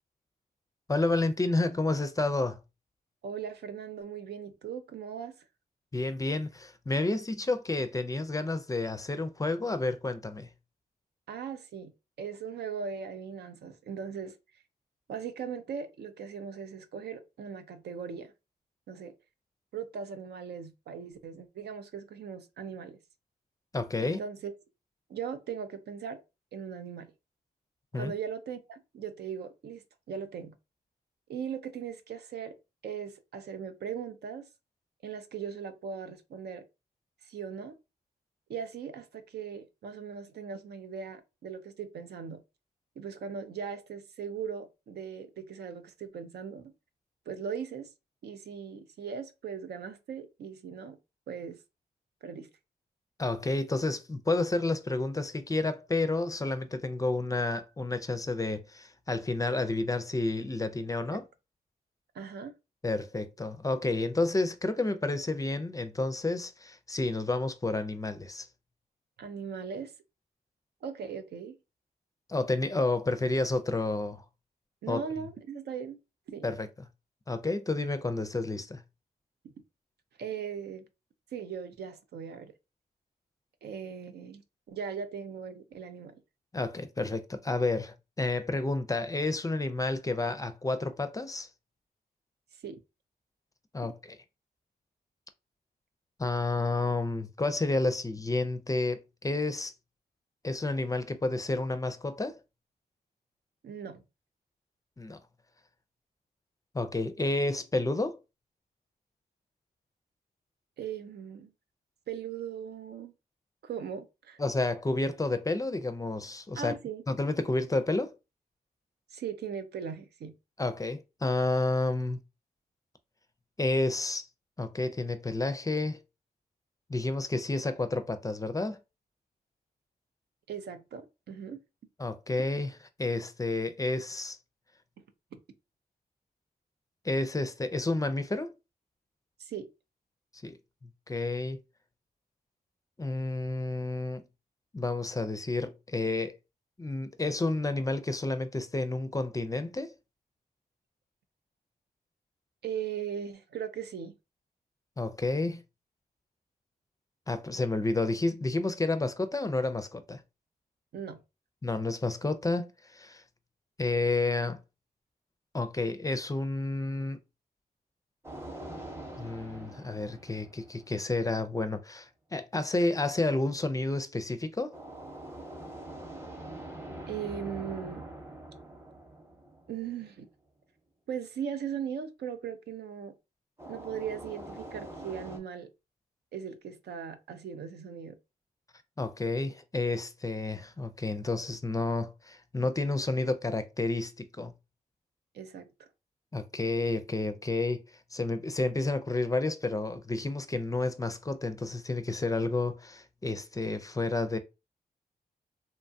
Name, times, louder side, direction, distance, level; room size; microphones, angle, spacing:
voice 1, 0.9-2.6 5.9-10.5 23.7-24.2 27.9-28.1 53.2-61.2 62.8-68.5 72.3-74.2 74.9-75.0 76.4-76.7 77.3-78.8 86.5-91.5 93.7-93.9 96.2-99.7 100.4-102.4 105.0-105.2 106.7-108.2 114.4-116.7 117.1-118.1 120.6-122.2 123.6-124.3 124.6-126.0 126.9-128.8 132.0-132.7 133.0-134.4 137.0-138.5 140.4-140.5 141.1-141.6 143.0-144.2 144.7-146.4 146.8-149.9 155.0-155.6 157.3-160.2 161.6-163.2 163.8-164.6 165.5-167.2 169.1-174.8 189.0-194.5 196.3-197.8 198.1-204.4, left 2 dB, 20° left, 0.4 m, -30 dB
voice 2, 3.2-5.3 11.3-11.9 12.2-14.4 15.1-18.3 18.9-19.1 19.7-23.0 24.0-24.5 25.1-26.2 26.5-27.1 27.9-30.5 31.3-32.5 32.8-34.5 35.0-36.7 37.2-37.8 38.5-42.4 43.0-46.7 47.3-47.9 48.2-51.0 51.3-51.6 52.2-52.5 61.1-61.2 62.1-62.5 69.2-69.9 70.8-71.6 74.8-76.0 76.3-76.4 80.2-80.8 81.3-82.5 83.6-84.4 84.7-86.2 92.6-92.8 103.6-104.0 110.8-111.5 112.1-113.1 113.6-114.4 116.5-117.0 119.1-120.3 130.5-131.6 135.3-135.4 139.4-139.7 152.6-154.1 160.9-161.2 169.4-169.6 177.1-178.1 179.7-180.3 181.1-183.1 183.7-185.7 186.3-188.2 195.3-195.9, right 7 dB, 85° right, 0.5 m, -39 dB
sound 1, 168.2-171.3 174.7-180.1 183.6-185.4, right 1 dB, 15° right, 0.7 m, -44 dB
2.8 x 2.2 x 2.6 m
cardioid pair, 60°, 17 cm